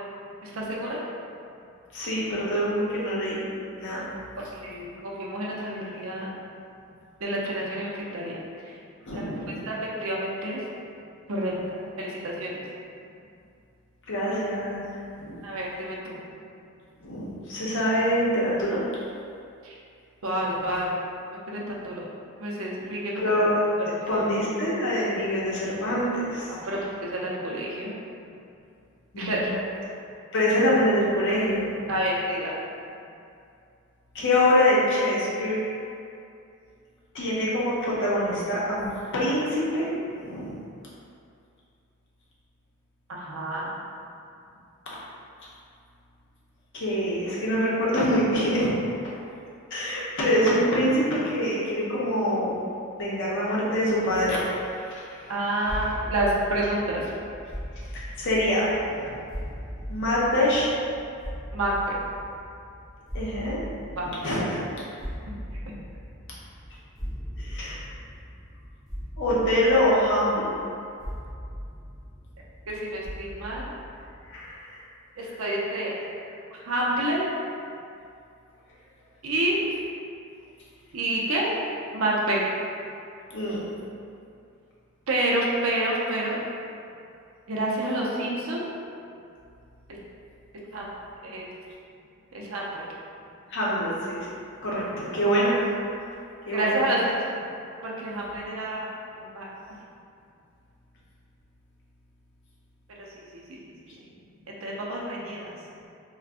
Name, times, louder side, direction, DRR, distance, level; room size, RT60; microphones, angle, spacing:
voice 1, 0.4-1.0 4.4-6.4 7.2-8.4 9.1-9.3 9.7-10.6 11.3-11.6 12.0-12.6 15.4-16.2 19.6-19.7 20.2-20.9 21.5-22.1 22.4-23.2 24.1-24.2 26.5-28.0 29.2-29.6 31.9-32.6 43.1-43.7 55.3-57.1 61.5-62.0 64.0-64.1 72.7-73.7 75.2-75.9 76.7-77.2 79.2-79.6 80.9-81.5 81.9-82.4 85.1-86.4 87.5-88.7 90.7-90.9 91.2-91.5 92.3-92.9 96.5-97.4 97.8-98.9 99.2-99.5 103.3-103.4 104.6-105.5, right 1 dB, 70° right, -4 dB, 0.5 m, -28 dB
voice 2, 1.9-3.4 3.8-4.1 9.1-9.7 14.1-14.9 15.2-15.4 17.0-18.8 23.1-23.6 24.1-26.5 29.1-29.5 30.3-31.9 34.1-35.6 37.1-40.6 46.7-48.7 49.7-52.6 53.0-55.1 57.9-59.0 59.9-60.6 63.1-63.6 64.0-64.8 67.4-67.8 69.2-70.5 74.3-74.8 83.3-83.6 93.5-94.2 94.6-95.5 96.5-96.8, equal, 60° left, -7 dB, 0.7 m, -25 dB
sound 1, 55.6-74.5, equal, ahead, 0.4 m, -39 dB
2.5 x 2.2 x 3.4 m, 2.5 s
head